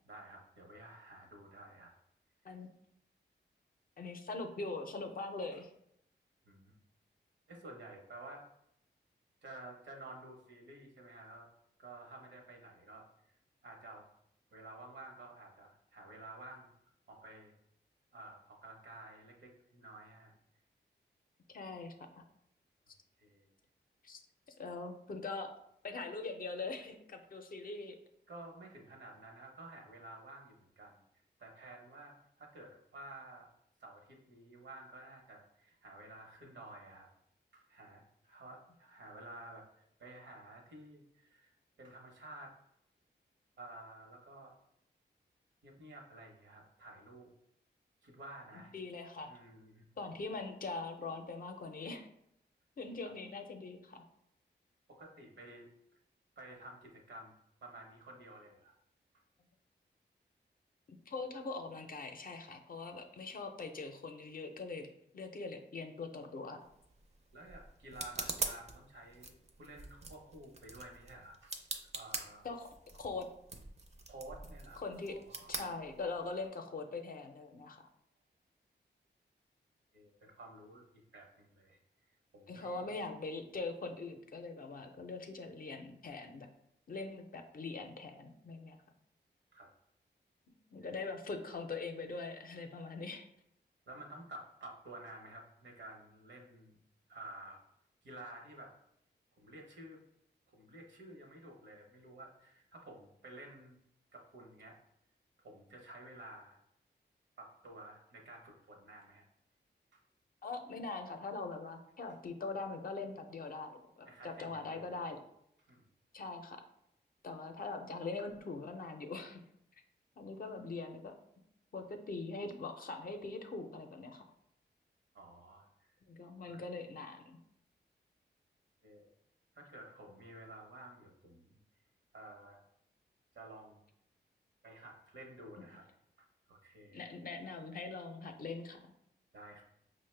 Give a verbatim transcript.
ได้ครับเดี๋ยวไปหาดูได้ครับอันอันนี้สนุกอยู่สนุกมากเลยอืมในส่วนใหญ่แปลว่าจะจะนอนดูซีรีส์ใช่ไหมครับแล้วก็ถ้าไม่ได้ไปไหนก็อาจจะเวลาว่างๆก็อาจจะหาเวลาว่างออกไปเอ่อออกกำลังกายเล็กๆน้อยๆฮะใช่ค่ะโอเคแล้วคุณก็ไปถ่ายรูปอย่างเดียวเลยกับดูซีรีส์ก็ไม่ถึงขนาดนั้นนะครับก็หาเวลาว่างอยู่เหมือนกันแต่แพลนว่าถ้าเกิดว่าเสาร์อาทิตย์นี้ว่างก็น่าจะหาเวลาขึ้นดอยอะครับหาเพราะหาเวลาแบบไปหาที่เป็นธรรมชาติอ่าแล้วก็เงียบๆอะไรอย่างเงี้ยครับถ่ายรูปคิดว่านะดีเลยค่ะอืมก่อนที่มันจะร้อนไปมากกว่านี้ซึ่งช่วงนี้น่าจะดีค่ะปกติไปไปทำกิจกรรมประมาณนี้คนเดียวเลยเหรอพวกถ้าพวกออกกำลังกายใช่ค่ะเพราะว่าแบบไม่ชอบไปเจอคนเยอะๆก็เลยเลือกที่จะเรียนตัวต่อตัวแล้วเนี่ยกีฬาบางกีฬาต้องใช้ผู้เล่นควบคู่ไปด้วยไม่ใช่เหรอเอ่อก็โค้ดโค้ชเนี่ยนะคนที่ใช่ก็เราก็เล่นกับโค้ดไปแทนเลยนะคะเออเป็นความรู้อีกแบบหนึ่งเลยผมเคยเพราะว่าไม่อยากไปเจอคนอื่นก็เลยแบบว่าก็เลือกที่จะเรียนแทนแบบเล่นแบบเรียนแทนอะไรเงี้ยค่ะครับมันก็ได้แบบฝึกของตัวเองไปด้วยอะไรประมาณนี้แล้วมันต้องปรับปรับตัวนานไหมครับในการเล่นอ่ากีฬาที่แบบผมเรียกชื่อผมเรียกชื่อยังไม่ถูกเลยไม่รู้ว่าถ้าผมไปเล่นกับคุณเงี้ยผมจะใช้เวลาปรับตัวในการฝึกฝนนานไหมครับเออไม่นานค่ะถ้าเราแบบว่าแค่แบบตีโต้ได้มันก็เล่นแบบเดียวได้แบบคล้ายๆจับจังหวะได้เทควันโดก็ได้หรอกอืมใช่ค่ะแต่ว่าถ้าแบบอยากเล่นให้มันถูกก็นานอยู่อันนี้ก็แบบเรียนก็ปกติให้บอกสั่งให้ตีให้ถูกอะไรแบบเนี้ยค่ะอ๋อมันก็มันก็เลยนานเออถ้าเกิดผมมีเวลาว่างเดี๋ยวผมเอ่อจะลองไปหัดเล่นดูนะครับโอเคแนะแนะนำให้ลองหัดเล่นค่ะได้ครับ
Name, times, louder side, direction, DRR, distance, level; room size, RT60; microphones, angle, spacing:
voice 1, 0.0-1.9 5.5-5.6 6.4-6.8 7.5-8.4 9.4-11.5 11.8-13.1 13.6-14.1 14.5-16.7 17.1-17.5 18.1-20.3 23.2-23.5 28.3-31.0 31.4-33.5 33.8-37.1 37.5-39.7 40.0-42.5 43.6-44.5 45.6-47.3 48.0-48.7 49.2-49.9 53.0-53.1 54.9-55.7 56.4-57.3 57.6-58.7 67.3-69.3 69.6-71.5 71.9-72.5 74.1-75.5 79.9-81.8 82.3-82.9 89.5-89.7 93.9-96.8 97.1-97.6 98.0-98.7 99.4-100.0 100.5-103.8 104.1-104.8 105.4-106.6 107.4-109.2 109.9-110.0 114.1-115.1 115.7-115.9 125.1-125.9 126.4-126.6 128.8-129.1 129.5-131.6 132.1-132.6 133.3-133.8 134.6-135.9 136.2-137.0 139.3-139.6, right 1 dB, 75° right, 1 dB, 0.9 m, -52 dB
voice 2, 4.0-5.7 21.5-22.2 24.0-24.2 24.6-25.5 25.8-28.0 48.6-49.3 50.0-52.1 52.8-54.0 61.1-64.9 65.1-66.6 72.4-73.3 74.8-75.1 75.5-77.8 82.5-86.5 86.9-88.8 90.7-93.3 110.4-115.2 116.1-116.6 117.2-119.4 120.2-121.1 121.7-124.2 126.1-127.4 136.9-138.9, left 3 dB, 50° left, 5 dB, 0.5 m, -42 dB
sound 1, 66.6-76.5, right 3 dB, 35° right, 0.4 m, -44 dB
5.2 x 2.1 x 3.2 m, 0.75 s
wide cardioid pair, 100°, 19 cm